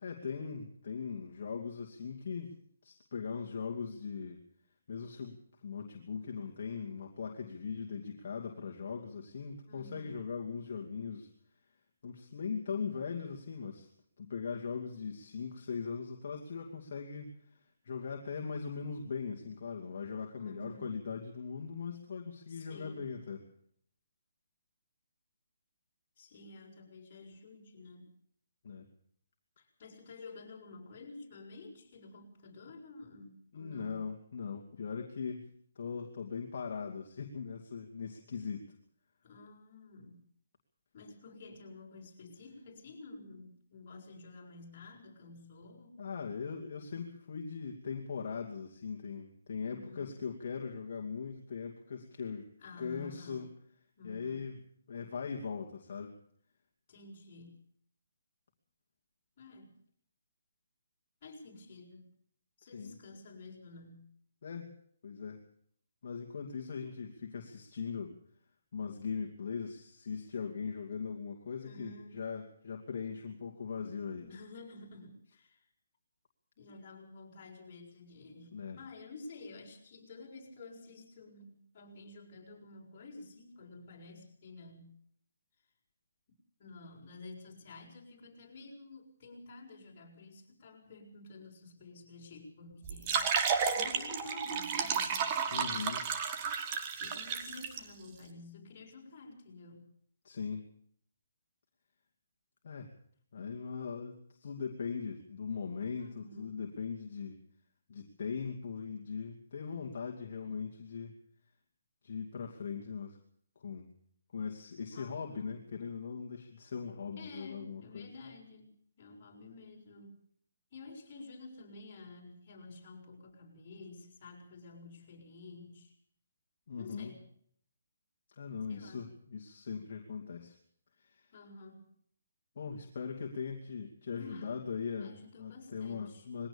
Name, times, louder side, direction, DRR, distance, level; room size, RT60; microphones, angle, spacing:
voice 1, 0.0-4.4 4.9-11.3 12.0-13.9 14.2-17.6 17.8-23.4 28.6-28.9 33.5-35.5 35.8-38.7 46.0-52.5 52.8-53.5 54.0-54.6 54.9-56.2 62.7-63.0 64.4-65.4 66.0-68.2 68.7-74.3 78.5-78.8 95.5-96.1 100.2-100.7 102.6-102.9 103.3-107.4 107.9-111.2 112.0-113.2 113.6-113.9 114.3-118.1 126.7-127.1 128.4-130.6 131.0-131.3 132.6-136.5, left 5 dB, 50° left, 1 dB, 2.6 m, -40 dB
voice 2, 9.7-10.2 20.3-21.0 22.5-23.1 26.2-28.1 29.6-34.1 39.2-40.2 40.9-46.1 49.6-50.2 52.6-53.4 54.0-54.5 56.9-57.6 59.4-59.7 61.2-62.1 62.6-64.1 71.6-72.3 74.2-75.7 76.6-85.0 86.6-93.3 93.7-95.9 96.9-99.9 106.0-106.6 114.9-115.6 117.2-120.2 120.7-125.9 126.8-127.2 128.7-129.1 131.3-131.9 134.2-134.5 135.0-136.3, left 3 dB, 35° left, -2 dB, 6.9 m, -51 dB
sound 1, 92.8-97.8, right 6 dB, 25° right, 1.7 m, -32 dB
21.5 x 17.0 x 7.0 m, 0.63 s
hypercardioid pair, 165°, 0 cm